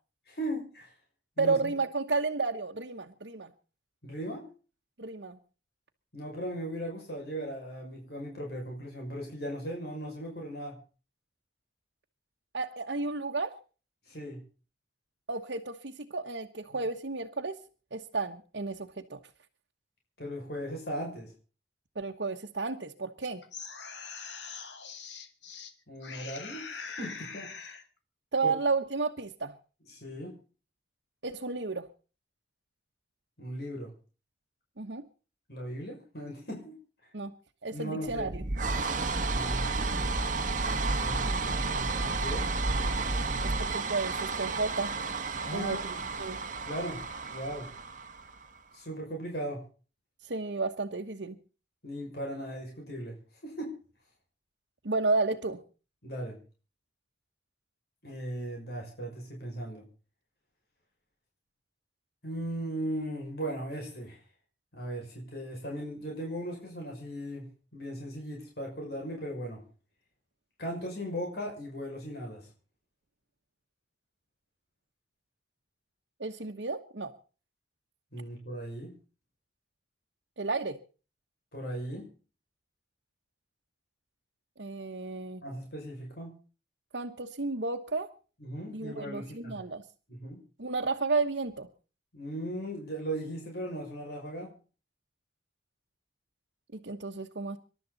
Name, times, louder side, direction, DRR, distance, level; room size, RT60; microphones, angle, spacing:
voice 1, 0.3-0.9 1.4-1.7 4.0-4.5 6.1-10.8 14.1-14.4 20.2-21.3 25.9-27.7 28.4-28.5 29.9-30.4 33.4-33.9 35.5-36.8 37.7-38.3 39.3-39.8 41.0-42.5 45.4-46.1 46.6-47.0 47.3-47.7 48.7-49.6 51.8-53.2 53.4-53.8 56.0-56.4 58.0-59.9 62.2-64.2 64.7-69.6 70.6-72.5 78.1-78.9 81.5-82.1 85.4-86.4 88.4-89.6 90.1-90.4 92.1-94.5, right 1 dB, 60° left, 0 dB, 6.2 m, -38 dB
voice 2, 1.4-3.5 5.0-5.4 12.5-13.5 15.3-17.6 17.9-19.2 21.9-23.4 28.3-29.5 31.2-31.9 34.8-35.0 37.1-37.3 37.6-38.4 43.4-44.9 45.5-46.4 50.2-51.4 54.8-55.6 76.2-77.1 80.4-80.8 84.6-85.4 86.9-88.1 88.7-89.8 90.6-91.7 96.7-97.6, right 3 dB, 75° right, 2 dB, 1.2 m, -32 dB
sound 1, 23.2-25.7 26.0-27.9, left 5 dB, 85° left, 2.1 m, -43 dB
sound 2, 38.1-48.6, right 3 dB, 45° right, 1.5 m, -31 dB
26.5 x 12.0 x 4.1 m, 0.38 s
head